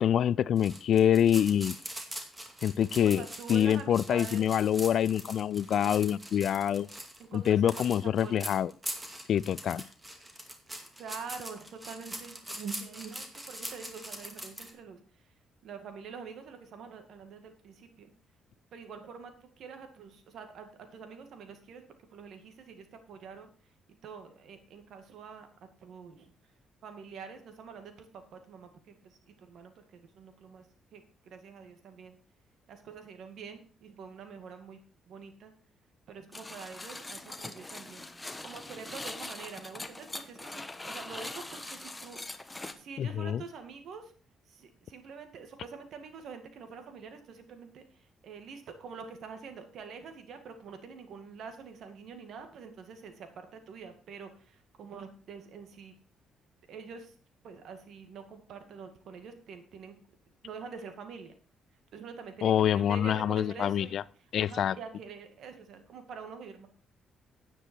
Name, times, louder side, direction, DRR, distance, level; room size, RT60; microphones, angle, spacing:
voice 1, 0.0-1.8 2.6-3.2 3.5-6.9 7.3-8.7 9.3-9.8 43.0-43.4 62.4-64.0 64.3-64.8, left 9 dB, 65° left, 21 dB, 0.4 m, -26 dB
sound 1, 0.6-14.7, right 1 dB, 15° right, 2.3 m, -42 dB
voice 2, 3.0-4.5 5.7-6.0 7.2-7.8 8.2-8.6 9.7-9.8 11.0-15.0 15.6-18.1 18.7-21.8 22.1-23.5 24.0-25.5 25.8-26.3 26.8-30.7 30.9-32.2 32.7-35.5 36.1-38.0 38.4-42.4 42.7-44.1 44.5-47.8 48.2-55.9 56.7-57.1 57.4-60.0 60.4-61.3 61.9-64.0 64.4-66.7, right 5 dB, 70° right, 7 dB, 2.0 m, -46 dB
sound 2, 36.3-42.7, left 2 dB, 15° left, 1.1 m, -42 dB
9.9 x 9.3 x 4.5 m, 0.41 s
cardioid pair, 90°, 0 cm